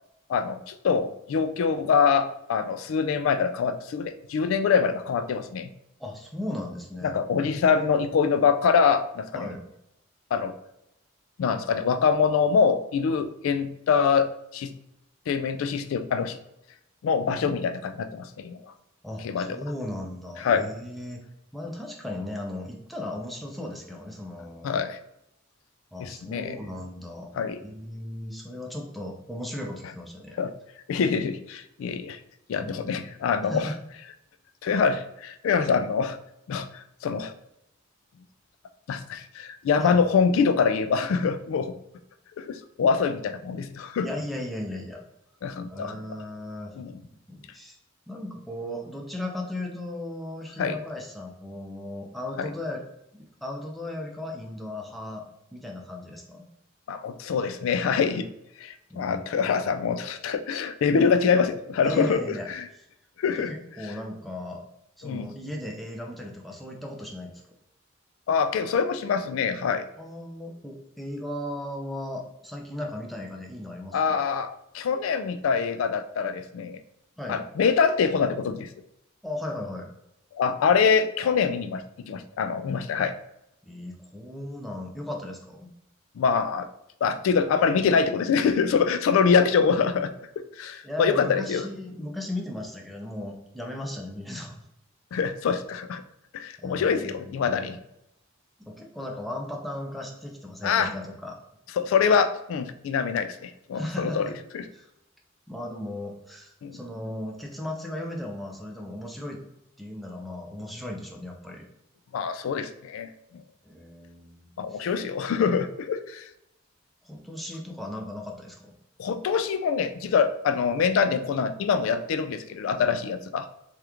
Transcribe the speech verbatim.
あの、ちょっと状況が、あの、数年前から変わって、数年、じゅうねんぐらい前から変わってますね。あ、そうなんですね。なんかおじさんの憩いの場から、なんですかね、はい。あの、なんですかね、若者もいるエンターシテイメントシステム、あの、の場所みたいな感じになってますね、今は。あ、競馬場が。そうなんだ。はい。へえ。まあ、でも確かにね、あの、行ったら面白そうですけどね、その、はい。であ、すそうね。なんだ。はい。へえ、それはちょっと面白いこと聞きましたね。いえいえいえいえ、いや、でもね、あの、豊原、豊原さんの、その、山のはい。本気度から言えば、もう、お遊びみたいなもんですよ。いやいやいやいやいや。本当。あー、うん、なんかこう、どちらかというと、平はい、林さん、こう、アウはい。トドア、アウトドアよりかはインドア派みたいな感じですか？まあ、そうですね、はい。まあ、豊原さんも、レベルが違いますよ。あの、いやいやいやいや、結構なんか、そのうん。家で映画見たりとかそういったことしないんですか？ああ、結構それもしますね、はい。あー、お映画は最近なんか見た映画でいいのあります？ああ、去年見た映画だったらですね、はい。あ、名探偵コナンってご存知です。あ、はいはいはい。あ、あれ、去年見にまし行きました。あの、見ました。はい。えー、こうなん、よかったですか？まあ、あ、っていうか、あんまり見てないってことですね。その、そのリアクションは。いや、まあ、よかったですよ。昔、昔見てましたけど、もうやめましたね、見るの。そうですか。面白いですよ、いまだに。結構なんかワンパターン化してきてません？映画あとか。そ、それは、うん、否めないですね。そその通りです。まあでも、うん、その、結末が読めてもまあそれでも面白いって言うんならまあ面白いんでしょうね、やっぱり。まあ、そうですね。まあ、面白いですよ。今年とかなんかなかったですか？今年もね、実は、あの、名探偵コナン、今もやってるんですけれど、新しいやつが。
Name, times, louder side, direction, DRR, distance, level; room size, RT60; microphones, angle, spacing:
voice 1, 0.3-5.7 7.0-9.5 10.3-10.5 11.4-14.7 15.3-16.4 17.0-18.7 19.2-19.6 20.4-20.6 24.6-25.0 26.0-26.6 27.4-27.6 30.4-30.5 30.9-32.2 32.5-33.7 34.6-36.2 36.5-37.3 38.9-41.7 42.4-44.1 45.4-46.0 46.8-46.9 50.6-50.8 52.4-52.5 56.9-58.3 58.6-62.2 62.5-62.6 63.2-63.5 63.8-64.0 65.0-65.3 68.3-69.8 73.9-76.8 77.3-78.7 80.3-83.1 86.2-86.7 87.0-90.1 90.6-91.7 95.1-96.0 96.3-97.8 100.6-100.9 101.8-104.3 104.5-104.7 106.6-106.8 112.1-113.1 114.6-116.3 119.0-123.5, left 6 dB, 90° left, 10 dB, 0.3 m, -24 dB
voice 2, 6.0-7.1 7.4-8.2 9.3-9.6 19.0-21.2 21.5-24.7 25.9-27.3 27.6-30.4 32.6-33.1 33.5-33.8 39.8-40.0 44.0-45.0 45.7-47.8 48.1-52.8 53.4-56.4 58.9-59.8 61.8-62.9 63.5-64.6 65.0-67.4 70.0-74.2 77.2-77.4 79.2-79.9 83.6-85.7 90.8-94.6 96.6-97.7 98.7-101.4 103.7-104.3 104.7-104.9 105.5-109.4 109.8-111.7 113.6-114.8 117.0-118.7, left 1 dB, ahead, -1 dB, 0.4 m, -36 dB
2.9 x 2.4 x 3.4 m, 0.81 s
head